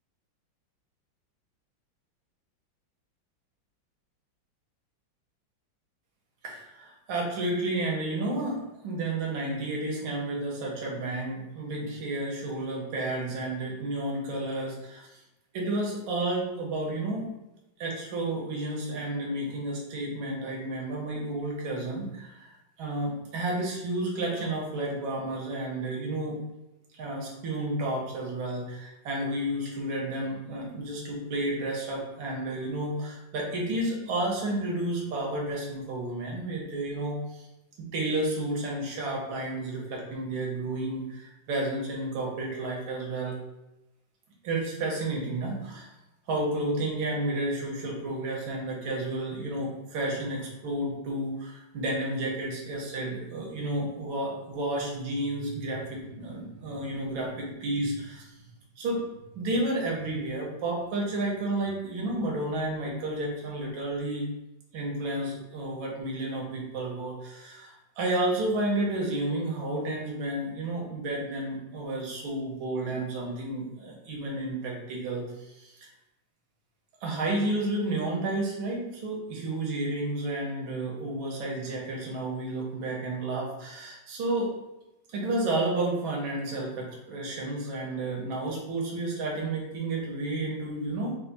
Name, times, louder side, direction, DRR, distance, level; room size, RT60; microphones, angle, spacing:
voice 1, 6.4-15.2 15.5-17.3 17.8-26.4 26.9-37.5 37.8-43.4 44.4-45.9 46.3-58.4 58.8-59.0 59.3-64.3 64.7-75.9 77.0-84.5 85.1-91.1, right 2 dB, 85° right, -2 dB, 1.7 m, -31 dB
4.7 x 2.3 x 4.0 m, 0.96 s
omnidirectional pair, 2.1 m